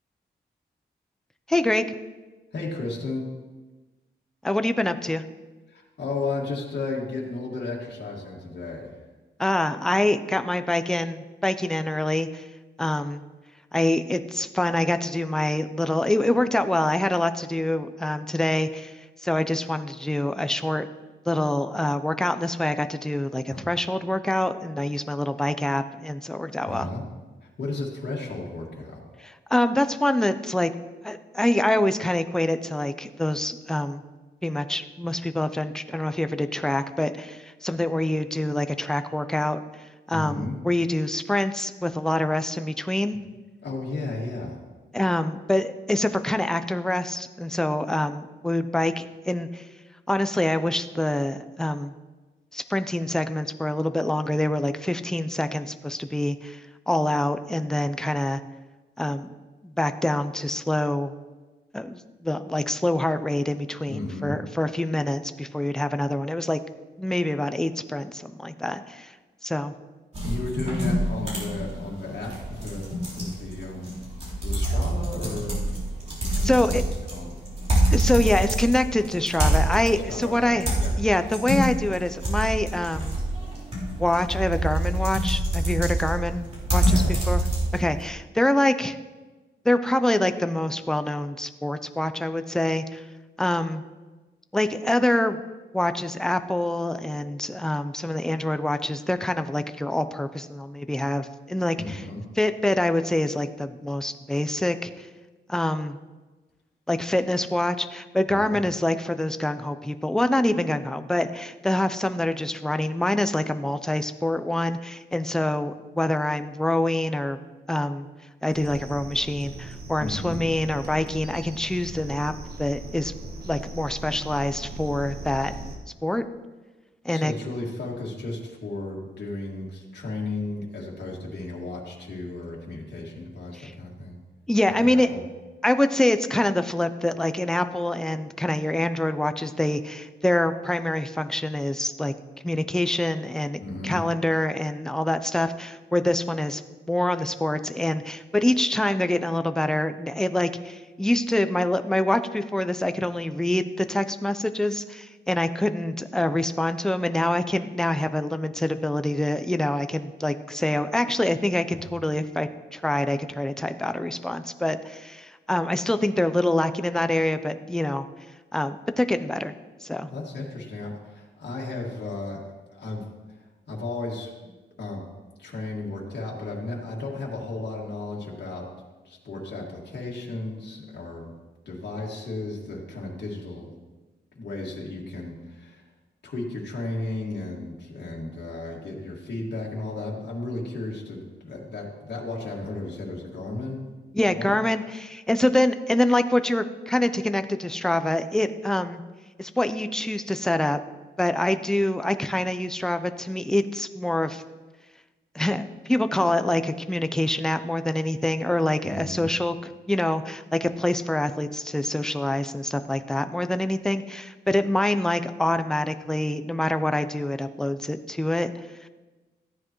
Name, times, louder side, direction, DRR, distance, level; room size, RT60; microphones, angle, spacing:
voice 1, 1.5-1.8 4.4-5.2 9.4-12.5 12.8-13.2 13.7-20.9 21.3-26.9 29.5-30.7 31.0-34.0 34.4-39.6 40.1-43.2 44.9-49.7 50.1-51.9 52.5-58.4 59.0-59.3 59.6-61.1 61.7-66.6 67.0-69.2 69.4-69.7 76.4-76.8 77.9-80.7 81.0-83.2 83.9-87.4 87.7-89.0 89.6-93.0 93.4-93.8 94.5-95.4 95.7-102.0 102.4-105.1 105.5-106.0 106.9-117.4 117.7-118.1 118.4-122.3 122.6-123.1 123.5-125.6 126.0-126.2 127.0-127.3 133.6-133.7 134.5-135.1 135.6-142.1 142.4-146.6 146.9-168.1 168.5-169.5 169.8-170.1 194.1-199.0 199.4-200.8 201.2-204.4 205.3-218.7, left 1 dB, 5° left, 9 dB, 0.5 m, -25 dB
voice 2, 2.5-3.3 5.7-9.0 23.5-23.6 26.6-27.0 27.4-29.3 40.1-40.6 43.6-44.6 63.9-64.4 70.2-73.9 74.4-75.7 76.1-76.8 77.1-77.4 80.1-80.9 86.8-87.1 101.8-102.2 108.3-108.6 120.0-120.4 127.1-134.2 134.7-135.2 143.6-144.0 161.7-161.9 170.1-172.4 172.7-175.0 175.4-178.7 179.0-181.3 181.7-183.7 184.3-185.8 186.2-193.9 194.3-194.6 208.8-209.3, left 2 dB, 65° left, -3 dB, 2.0 m, -34 dB
sound 1, 70.1-88.1, right 1 dB, 40° right, 3.7 m, -26 dB
sound 2, 118.5-125.8, right 2 dB, 60° right, 1.5 m, -39 dB
14.5 x 9.9 x 3.0 m, 1.2 s
wide cardioid pair, 115°, 18 cm